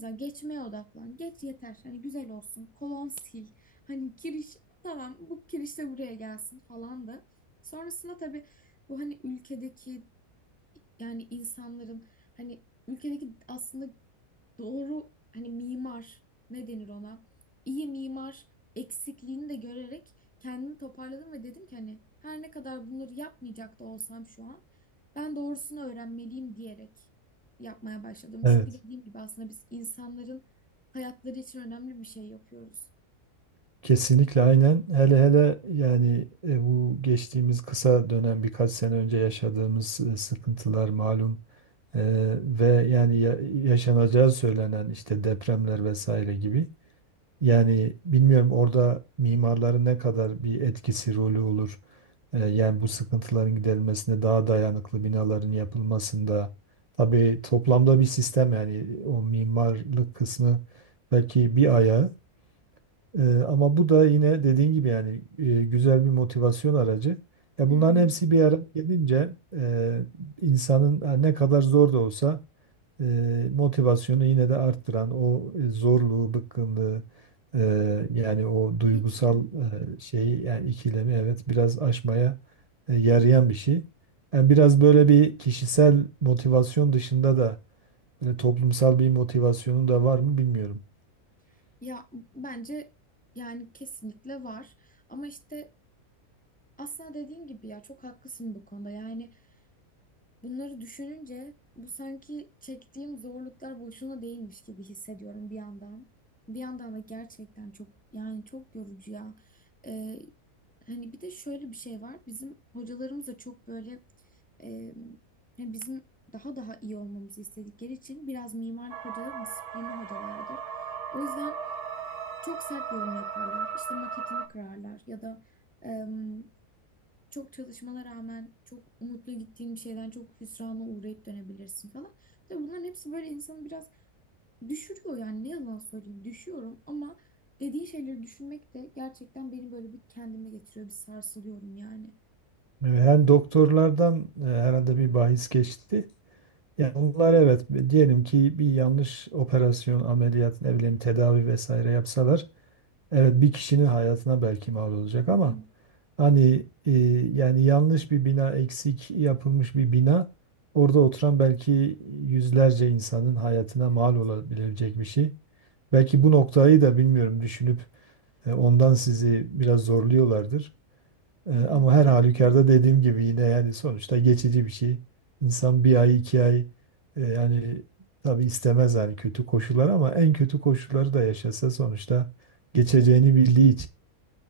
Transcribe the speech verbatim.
Geçmeye odaklan. Geç yeter. Hani güzel olsun. Kolon sil. Hani kiriş tamam bu kiriş de buraya gelsin falan da. Sonrasında tabii bu hani ülkedeki yani insanların hani ülkedeki aslında doğru hani mimar ne denir ona? İyi mimar eksikliğini de görerek kendimi toparladım ve dedim ki hani her ne kadar bunları yapmayacak da olsam şu an ben doğrusunu öğrenmeliyim diyerek yapmaya başladım. Çünkü Evet. dediğim gibi aslında biz insanların hayatları için önemli bir şey yapıyoruz. Kesinlikle aynen. Hele hele yani e, bu geçtiğimiz kısa dönem birkaç sene önce yaşadığımız e, sıkıntılar malum. E, ve yani ya- yaşanacağı söylenen işte depremler vesaire gibi. Yani bilmiyorum orada mimarların ne kadar bir etkisi rolü olur. E, yani bu sıkıntıların giderilmesinde daha dayanıklı binaların yapılmasında. Tabii toplamda bir sistem yani o mimarlık kısmı belki bir ayağı. Ee, ama bu da yine dediğin gibi yani e, güzel bir motivasyon aracı. Ya Hı bunların hı. hepsi bir araya gelince e, insanın e, ne kadar zor da olsa e, motivasyonu yine de arttıran o e, zorluğu, bıkkınlığı e, yani o Peki. duygusal e, şeyi yani ikilemi evet biraz aşmaya e, yarayan bir şey. Yani biraz böyle bir kişisel motivasyon dışında da böyle toplumsal bir motivasyonu da var mı bilmiyorum. Ya bence yani kesinlikle var. Ama işte aslında dediğin gibi ya çok haklısın bu konuda. Yani bunları düşününce bu sanki çektiğim zorluklar boşuna değilmiş gibi hissediyorum bir yandan. Bir yandan da gerçekten çok yani çok yorucu ya. Ee, Hani bir de şöyle bir şey var. Bizim hocalarımız da çok böyle e, hani bizim daha daha iyi olmamızı istedikleri için biraz mimarlık hocaları disiplinli hocalardır. O yüzden çok sert yorum yaparlar. İşte maketini kırarlar ya da em, çok çalışmana rağmen çok umutlu gittiğin bir şeyden çok hüsrana uğrayıp dönebilirsin falan. Tabii bunların hepsi böyle insanı biraz düşürüyor yani ne yalan söyleyeyim düşüyorum ama dediği şeyleri düşünmek de gerçekten beni böyle bir kendime getiriyor, bir sarsılıyorum yani. Hem doktorlardan e, herhalde bir bahis geçti. Yani onlar evet diyelim ki bir yanlış operasyon, ameliyat, ne bileyim tedavi vesaire yapsalar evet bir kişinin hayatına belki mal olacak ama Hı. hani e, yani yanlış bir bina, eksik yapılmış bir bina orada oturan belki yüzlerce insanın hayatına mal olabilecek bir şey. Belki bu noktayı da bilmiyorum düşünüp e, ondan sizi biraz zorluyorlardır. E, ama her halükarda dediğim gibi yine yani sonuçta geçici bir şey. İnsan bir ay iki ay e, yani tabii istemez yani kötü koşullar ama en kötü koşulları da yaşasa sonuçta geçeceğini bildiği için.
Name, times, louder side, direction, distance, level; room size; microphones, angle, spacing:
voice 1, 0.0-4.6 4.8-7.2 7.6-10.1 11.0-12.1 12.4-14.0 14.6-16.2 16.5-17.3 17.7-18.4 18.8-20.0 20.4-24.6 25.1-27.1 27.6-30.4 30.9-32.7 67.7-68.1 78.9-79.5 91.8-92.9 93.3-95.7 96.8-99.4 100.4-106.0 106.5-110.3 110.9-114.0 114.6-115.2 115.6-116.0 116.3-121.6 122.4-125.4 125.8-126.5 127.3-133.9 134.6-137.2 137.6-142.2 155.3-155.7 163.9-164.0 171.5-172.5, right 1 dB, 10° left, 0.7 m, -40 dB
voice 2, 33.8-41.4 41.9-46.7 47.4-51.8 52.3-56.5 57.0-60.6 61.1-62.1 63.1-67.2 67.6-72.4 73.0-77.0 77.5-82.3 82.9-83.8 84.3-87.6 88.2-90.8 142.8-146.0 146.8-152.4 153.1-155.5 156.2-160.2 160.7-165.3 165.9-167.8 168.4-170.7 171.5-175.0 175.4-176.6 177.2-177.8 178.2-182.3 182.7-183.9, right 6 dB, 35° right, 0.6 m, -22 dB
sound 1, 118.9-124.5, right 7 dB, 80° right, 1.8 m, -36 dB
8.8 x 5.7 x 7.2 m
omnidirectional pair, 1.6 m